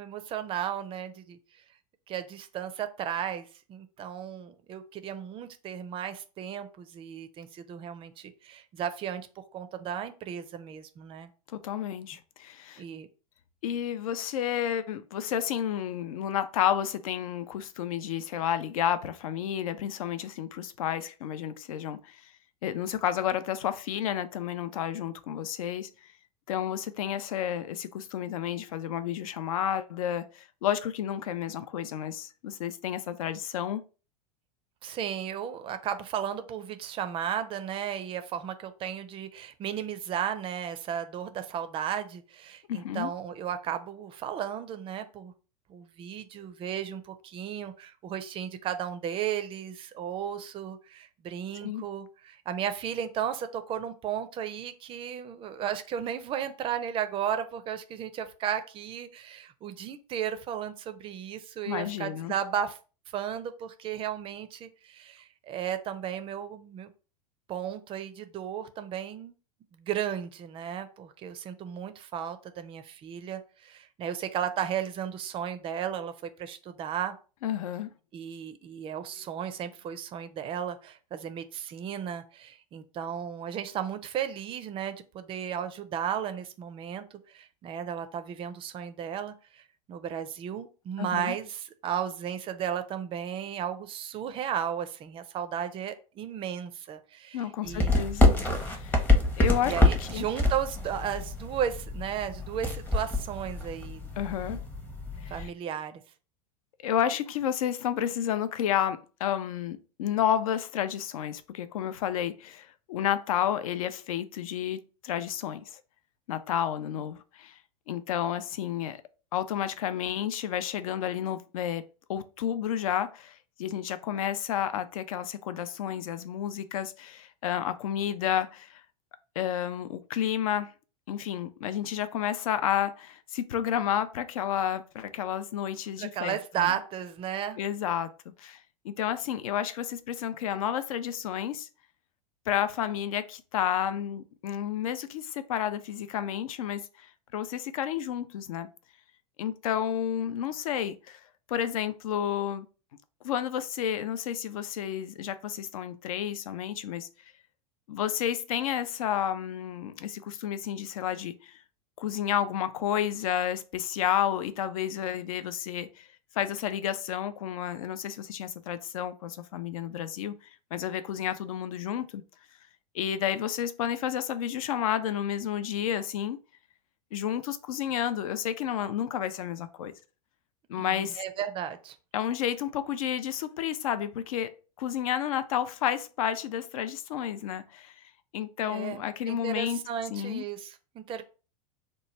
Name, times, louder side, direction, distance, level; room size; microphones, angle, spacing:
voice 1, 0.0-1.4 2.1-9.3 9.5-11.3 12.8-13.1 34.8-45.3 45.7-62.8 63.1-66.9 67.5-69.3 69.7-77.2 78.1-98.0 99.6-104.1 105.3-106.0 136.0-137.6 180.7-182.0 188.6-191.2, right 9 dB, 25° right, 0.4 m, -34 dB
voice 2, 11.5-12.8 13.6-22.3 22.6-25.9 26.5-33.8 42.7-43.1 51.6-51.8 61.7-62.3 77.4-77.9 91.0-91.4 97.3-99.1 99.4-99.7 100.0-100.2 104.2-104.6 105.2-105.5 106.8-115.8 116.3-117.6 117.9-119.0 119.3-121.8 122.1-128.8 129.4-130.7 131.1-136.8 137.6-138.1 138.4-141.7 142.5-148.7 149.4-151.2 151.5-152.7 153.2-157.1 157.9-161.6 162.0-166.1 166.4-170.3 170.7-172.2 172.9-176.4 177.1-179.9 180.7-181.2 182.1-184.5 184.8-187.9 188.3-189.8 190.1-190.4, left 10 dB, 65° left, 0.4 m, -31 dB
sound 1, 97.7-105.5, left 2 dB, 10° left, 0.7 m, -26 dB
3.0 x 2.2 x 4.1 m
figure-of-eight pair, 90°, 20 cm